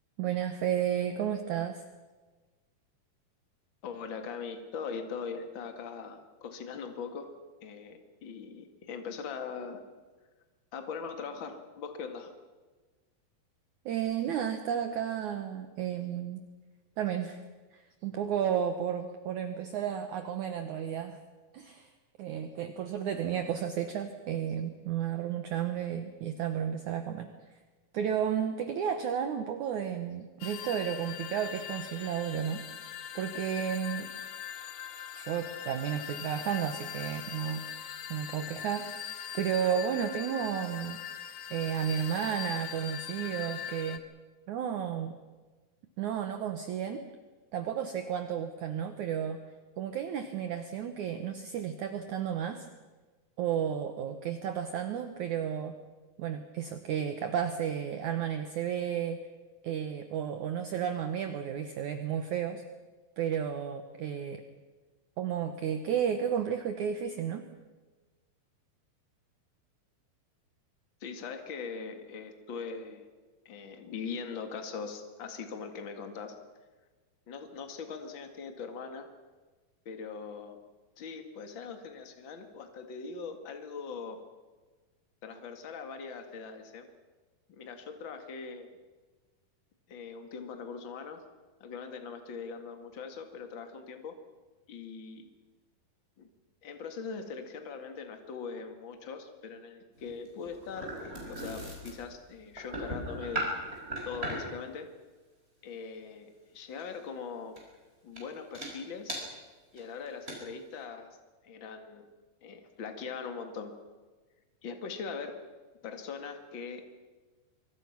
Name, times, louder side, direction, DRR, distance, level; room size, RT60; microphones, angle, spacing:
voice 1, 0.2-1.8 13.9-16.4 17.0-17.4 17.7-21.2 21.5-21.9 22.2-27.3 27.9-32.6 33.1-34.1 35.2-37.6 38.1-38.9 39.3-41.0 41.5-44.0 44.5-45.1 46.0-47.0 47.5-49.4 49.8-52.7 53.4-55.7 56.2-59.2 59.6-62.6 63.2-64.4 65.2-67.5, right 8 dB, 65° right, 8 dB, 2.2 m, -32 dB
voice 2, 3.8-7.3 7.6-9.8 10.7-12.3 71.0-73.1 73.5-76.4 77.3-79.1 79.9-80.6 81.0-84.2 85.2-86.9 87.5-88.7 89.9-91.2 91.6-94.2 94.7-95.3 96.2-96.3 96.6-100.9 101.2-103.5 104.1-104.9 105.6-107.6 108.0-109.1 109.7-111.2 111.4-112.1 112.4-113.7 114.6-115.4 115.8-116.9, left 5 dB, 35° left, 6 dB, 2.4 m, -41 dB
sound 1, 30.4-44.0, left 9 dB, 60° left, 2.5 m, -41 dB
sound 2, 100.0-104.6 106.8-107.0 107.6-107.8 108.2-108.3 108.5-108.7 109.1-109.2 109.8-109.9 110.1-110.3, right 1 dB, 15° right, 6.3 m, -37 dB
25.0 x 24.5 x 6.0 m, 1.3 s
omnidirectional pair, 4.3 m